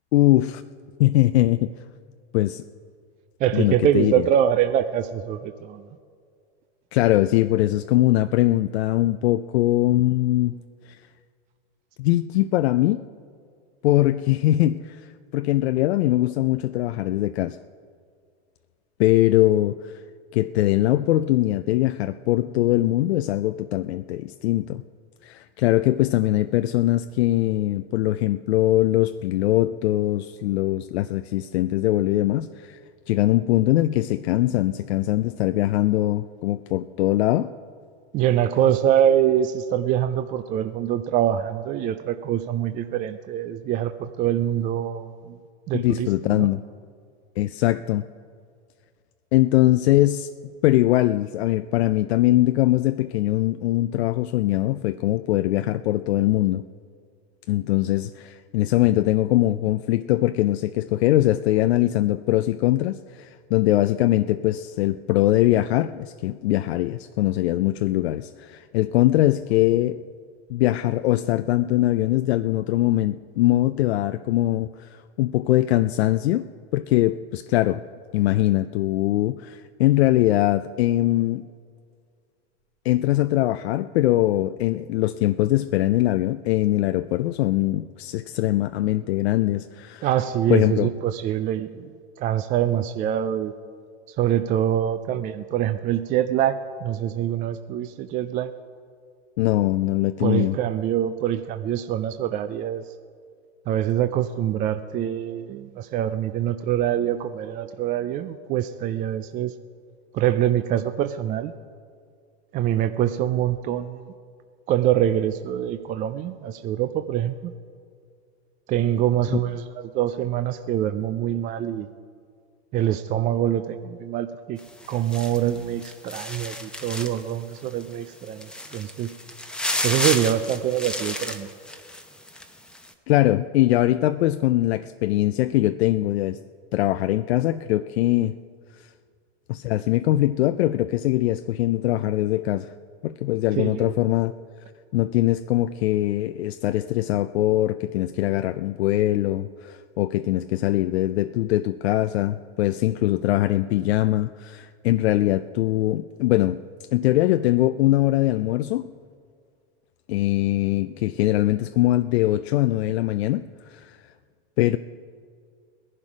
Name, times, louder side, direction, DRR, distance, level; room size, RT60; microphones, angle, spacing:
voice 1, 0.1-0.6 1.0-1.7 2.3-2.6 3.5-4.3 6.9-10.6 10.9-11.0 12.0-13.0 13.8-17.6 19.0-20.0 20.3-24.8 25.2-32.8 33.1-37.5 45.7-46.6 47.4-48.0 49.3-56.6 57.5-70.0 70.5-76.4 76.7-77.8 78.1-81.5 82.8-90.1 90.5-90.9 99.4-100.6 133.1-136.4 136.7-138.4 139.5-142.7 143.0-144.3 144.9-156.6 156.9-158.9 160.1-163.4 163.7-164.0 164.6-164.8, left 15 dB, 70° left, 11 dB, 0.5 m, -22 dB
voice 2, 3.4-5.8 38.1-45.4 45.7-46.5 90.0-91.9 92.2-93.5 94.2-98.5 100.2-102.8 103.7-109.5 110.1-111.5 112.5-114.1 114.7-117.5 118.7-121.9 122.7-124.6 124.9-129.1 129.8-131.5 143.6-143.9, right 11 dB, 25° right, 10 dB, 0.4 m, -24 dB
sound 1, 124.6-127.3 127.7-127.8 128.3-132.4 132.7-132.9, left 1 dB, 5° left, 0.9 m, -31 dB
18.5 x 11.0 x 4.9 m, 2.2 s
hypercardioid pair, 120°, 33 cm